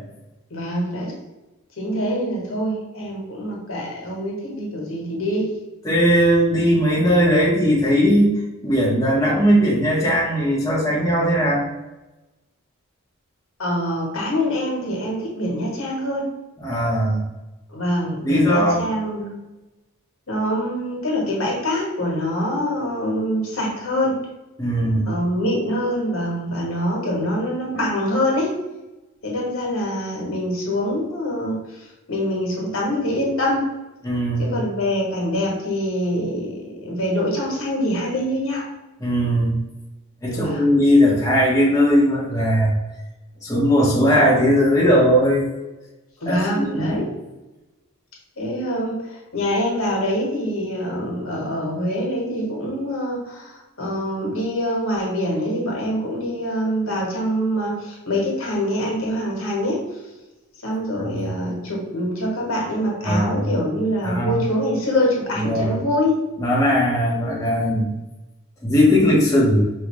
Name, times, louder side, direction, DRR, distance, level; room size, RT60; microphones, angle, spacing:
voice 1, 0.5-1.1 1.8-5.5 13.6-16.3 17.7-19.4 20.3-24.2 25.1-28.6 29.2-33.7 34.4-38.7 40.3-40.6 46.2-47.1 48.4-59.9 60.6-66.2, equal, 70° left, -1 dB, 1.4 m, -24 dB
voice 2, 5.8-8.4 8.6-11.6 16.6-17.2 18.2-18.9 24.6-25.1 34.0-34.5 39.0-39.6 40.2-42.7 43.4-45.5 46.3-47.1 61.0-61.3 63.0-63.4 64.0-64.4 65.4-65.8 66.4-67.9 68.6-69.6, equal, 15° left, -5 dB, 0.9 m, -18 dB
5.2 x 2.7 x 3.0 m, 1.1 s
head